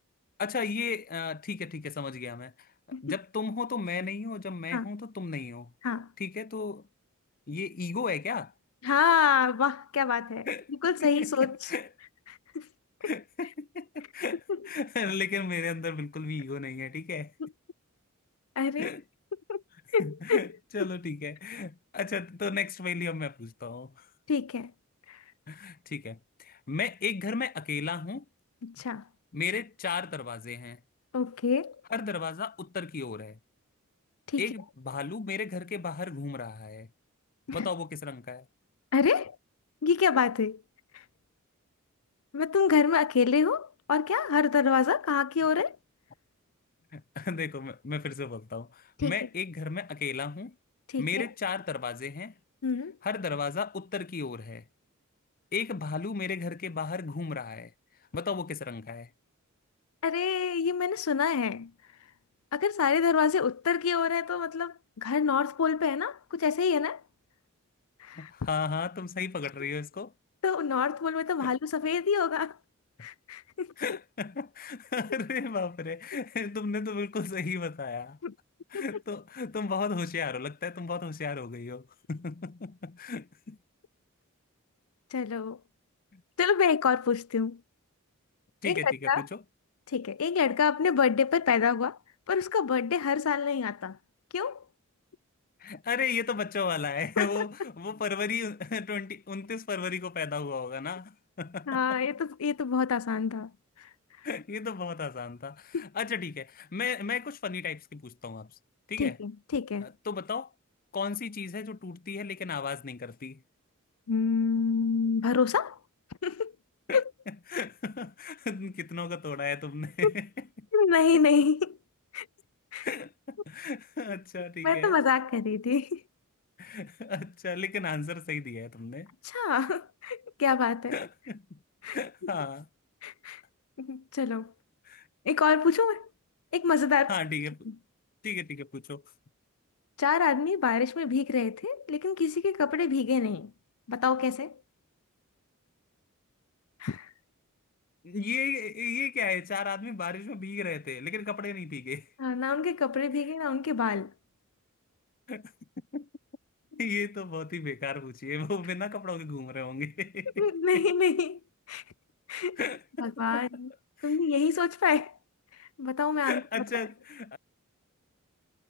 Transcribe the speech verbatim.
अच्छा ये अ, ठीक है ठीक है, समझ गया मैं। जब तुम हो तो मैं नहीं हूं, जब मैं हाँ हूं तो तुम नहीं हो। हाँ ठीक है, तो ये ईगो है क्या? हाँ, वाह क्या बात है, बिल्कुल सही सोच। लेकिन मेरे अंदर बिल्कुल भी ईगो नहीं है, ठीक है। अरे चलो ठीक है। अच्छा, तो नेक्स्ट पहेली अब मैं पूछता हूँ। ठीक है। ठीक है। मैं एक घर में अकेला हूं, अच्छा। मेरे चार दरवाजे हैं, ओके। हर दरवाजा उत्तर की ओर है। ठीक एक है। भालू मेरे घर के बाहर घूम रहा है, बताओ वो किस रंग का है? अरे ये क्या बात है, मैं तुम घर में अकेले हो और क्या हर दरवाजा कहाँ की ओर है? देखो, मैं, मैं फिर से बोलता हूँ। मैं ठीक है। एक घर में अकेला हूं, ठीक है। मेरे चार दरवाजे हैं, हम्म। हर दरवाजा उत्तर की ओर है। एक भालू मेरे घर के बाहर घूम रहा है, बताओ वो किस रंग का है? अरे ये मैंने सुना है, अगर सारे दरवाजे उत्तर की ओर है तो मतलब घर नॉर्थ पोल पे है ना, कुछ ऐसे ही है ना। हाँ हाँ, तुम सही पकड़ रही हो इसको। तो नॉर्थ पोल में तो भालू सफेद ही होगा। अरे बाप रे, तुमने तो बिल्कुल सही बताया। तो तुम बहुत होशियार हो, लगता है तुम बहुत होशियार हो गई हो। चलो, चलो मैं एक और पूछती हूँ। ठीक एक है ठीक है, लड़का, पूछो। ठीक है, एक लड़का अपने बर्थडे पर पैदा हुआ, पर उसका बर्थडे हर साल नहीं आता, क्यों? अरे ये तो बच्चों वाला है। वो वो फरवरी ट्वेंटी उनतीस फरवरी को पैदा हुआ होगा ना। हाँ ये तो ये तो बहुत आसान था। ये तो बहुत आसान था। अच्छा ठीक है, मैं मैं कुछ फनी टाइप्स की पूछता हूँ आपसे, ठीक है। ठीक है। ठीक है। तो बताओ, कौन सी चीज है जो टूटती है लेकिन आवाज नहीं करती? हम्म, भरोसा। कितनों का तोड़ा है तुमने? नहीं नहीं, अच्छा ठीक मैं है। तो मजाक कर रही थी। अच्छा, लेकिन आंसर सही दिया है तुमने। अच्छा क्या बात है। हाँ चलो एक और पूछूं मैं, एक मजेदार। हाँ, ठीक है ठीक है ठीक है, पूछो। चार आदमी बारिश में भीग रहे थे लेकिन किसी के कपड़े भीगे नहीं, बताओ कैसे? ये ये क्या है? चार आदमी बारिश में भीग रहे थे लेकिन कपड़े नहीं भीगे। हाँ, ना उनके कपड़े भीगे ना उनके बाल। ये तो बहुत ही बेकार पूछी है, वो बिना कपड़ों के घूम रहे होंगे। नहीं नहीं, भगवान, तुमने यही सोच पाए? बताओ मैं आंसर अच्छा, बताऊं?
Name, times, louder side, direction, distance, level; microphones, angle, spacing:
voice 1, 0.4-2.5 3.0-5.7 6.2-6.8 7.5-8.5 10.5-10.6 11.0-11.1 11.4-11.9 13.0-14.4 14.7-17.3 18.8-19.0 20.0-20.5 20.7-24.1 25.5-28.2 29.3-30.8 31.9-33.4 34.4-36.9 37.5-38.4 46.9-50.5 51.0-52.3 53.0-54.6 55.5-57.7 58.1-59.1 68.2-70.1 71.4-71.5 73.8-78.2 78.7-83.6 86.1-86.2 88.6-89.4 95.6-102.0 104.2-108.5 108.9-109.2 109.8-110.5 110.9-113.4 116.9-117.0 117.3-120.3 120.6-120.7 122.8-124.9 126.6-129.1 130.9-131.6 131.9-132.7 134.9-135.0 137.1-137.7 138.2-139.0 148.0-152.1 155.3-155.5 155.9-156.1 156.8-160.5 160.7-160.8 162.6-163.4 164.0-164.2 166.2-167.4, left 5 dB, 40° left, 0.7 m, -34 dB
voice 2, 8.8-11.7 12.3-12.7 17.4-17.5 18.6-18.9 19.5-19.6 19.9-20.5 24.3-24.7 25.1-25.2 28.6-29.0 31.1-31.8 34.3-34.4 37.5-37.7 38.9-39.4 39.8-40.6 42.3-45.8 49.0-49.2 50.9-51.3 52.6-52.9 60.0-61.7 62.5-67.0 68.0-68.3 70.4-72.6 73.0-73.7 78.2-78.3 78.7-78.8 85.1-85.6 86.4-87.6 88.6-89.2 89.9-92.0 92.3-94.0 94.3-94.6 97.2-97.3 101.7-103.5 105.7-105.9 109.0-109.9 114.1-115.8 116.2-116.5 116.9-117.0 120.0-120.1 120.7-121.8 122.1-122.3 122.7-122.9 124.6-126.0 129.2-131.0 131.8-132.0 132.2-132.3 133.0-133.4 133.8-134.5 135.3-136.1 136.5-137.2 140.0-143.5 143.9-144.6 146.8-147.1 152.2-154.1 160.4-161.4 161.7-161.8 162.3-162.6 163.0-163.7 164.0-165.1 165.6-166.4, left 6 dB, 80° left, 0.5 m, -27 dB
head